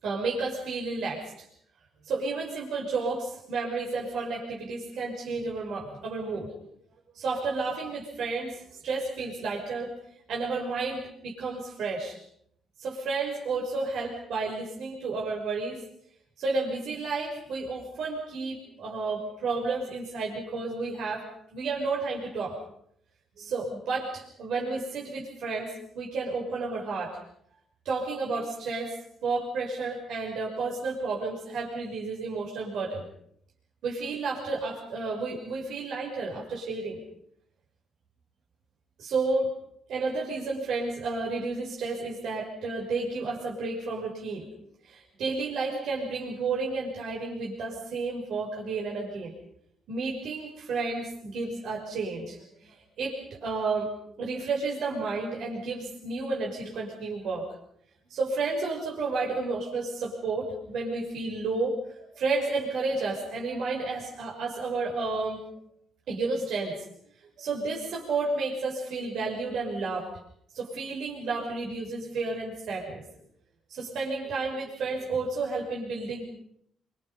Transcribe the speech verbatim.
uh, make us feel relaxed. So even simple jokes, memories, and fun activities can change our, mo- our mood. So after laughing with friends, stress feels lighter and our mind becomes fresh. So friends also help by listening to our worries. So in a busy life, we often keep uh, problems inside because we have we have no time to talk. So, but when we sit with friends, we can open our heart. Talking about stress, work pressure, and uh, personal problems help releases emotional burden. We feel after, after uh, we, we feel lighter after sharing. So another reason friends uh, reduces stress is that uh, they give us a break from routine. Daily life can bring boring and tiring with the same work again and again. Meeting friends gives a change. It um, refreshes the mind and gives new energy to continue work. So friends also provide emotional support when we feel low. Friends encourage us and remind us, uh, us our um, you know strengths. So this support makes us feel valued and loved. So feeling loved reduces fear and sadness. So spending time with friends also help in building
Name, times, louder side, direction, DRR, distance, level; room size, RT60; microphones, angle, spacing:
voice 1, 0.0-1.5 2.0-6.5 7.1-9.9 10.3-12.2 12.8-15.8 16.4-21.2 21.5-22.6 23.4-27.2 27.8-29.0 29.2-33.0 33.8-37.0 39.0-39.5 39.9-44.5 44.8-49.3 49.9-53.9 54.2-57.5 58.1-65.4 66.1-66.8 67.4-70.1 70.5-73.0 73.7-76.2, right 3 dB, 70° right, -2 dB, 6.3 m, -31 dB
27.0 x 25.5 x 5.6 m, 0.70 s
cardioid pair, 90°, 0 cm